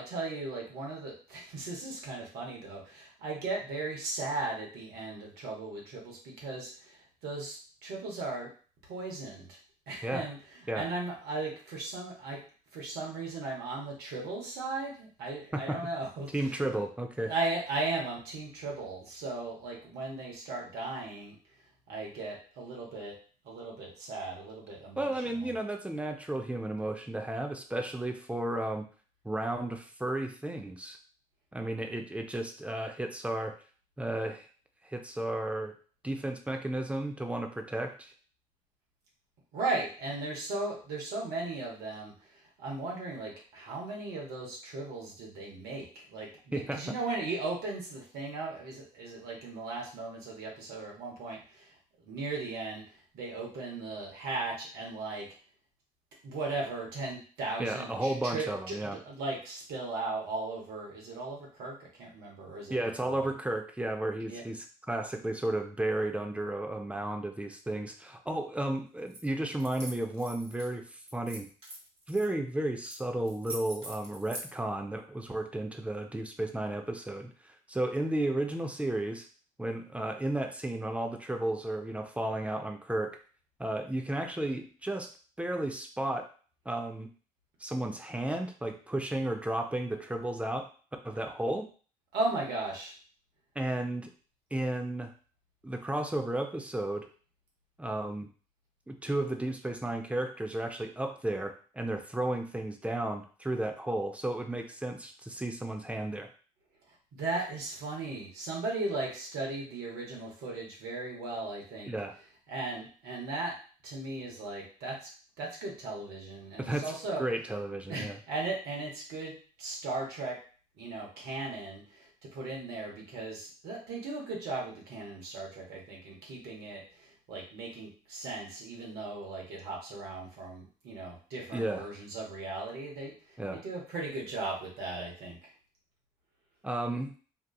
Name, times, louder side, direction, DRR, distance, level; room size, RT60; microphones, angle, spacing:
voice 1, 0.0-8.5 8.9-9.6 9.9-12.4 12.7-16.9 17.3-21.4 21.9-23.2 23.4-25.5 39.5-51.7 52.0-52.8 53.1-55.3 56.2-63.3 64.3-64.4 92.1-92.9 107.1-113.5 113.8-115.1 115.4-117.5 117.9-120.4 120.8-135.5, right 3 dB, 70° right, -2 dB, 1.0 m, -37 dB
voice 2, 16.3-17.3 25.0-28.9 29.2-31.0 31.5-33.5 34.0-34.5 34.8-35.7 36.0-38.1 46.5-46.9 57.6-59.0 62.7-71.5 72.1-77.3 77.7-79.3 79.6-83.2 83.6-85.1 85.4-86.3 86.7-87.1 87.6-90.7 91.0-91.7 93.6-94.1 94.5-95.1 95.6-97.1 97.8-98.3 98.9-106.3 111.9-112.1 116.6-116.9 117.2-118.2 131.5-131.8 133.4-133.6 136.6-137.1, right 1 dB, 5° right, 4 dB, 0.5 m, -33 dB
sound 1, 69.1-69.3 69.6-70.7 71.1-72.3 72.8-73.0 73.2-74.5, right 1 dB, 35° right, 1.2 m, -43 dB
2.9 x 2.3 x 2.3 m, 0.40 s
hypercardioid pair, 45°, 17 cm